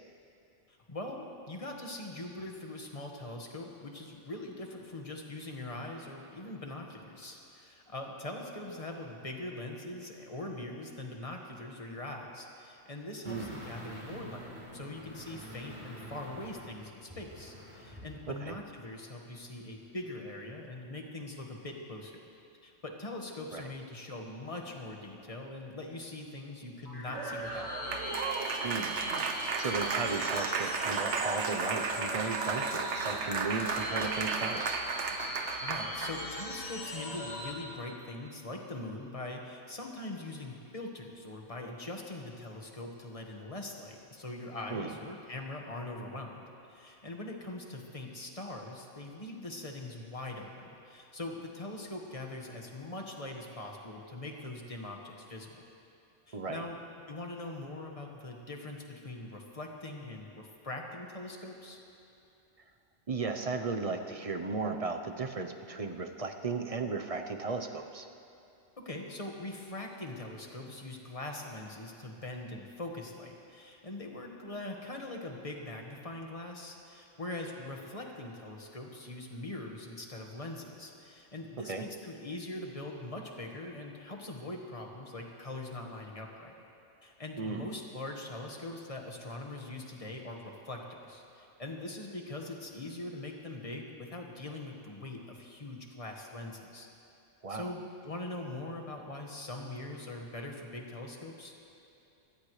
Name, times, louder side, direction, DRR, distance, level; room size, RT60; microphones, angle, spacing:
voice 1, 0.7-22.2 22.6-27.9 35.6-55.5 56.3-56.8 57.1-61.8 68.8-86.5 87.0-96.9 97.5-101.5, left 2 dB, 30° left, 1 dB, 1.7 m, -42 dB
sound 1, 13.3-18.2 18.5-18.6, equal, 10° right, 3.9 m, -47 dB
sound 2, 26.9-37.5, left 1 dB, 60° left, 2.2 m, -39 dB
Applause, 27.1-36.3, right 5 dB, 75° right, 1.2 m, -34 dB
voice 2, 28.6-34.8 44.7-44.9 56.3-56.6 63.1-68.1 81.7-81.8 87.4-87.7 97.4-97.7, right 4 dB, 35° right, 5 dB, 0.8 m, -35 dB
24.0 x 17.0 x 3.3 m, 2.8 s
omnidirectional pair, 1.2 m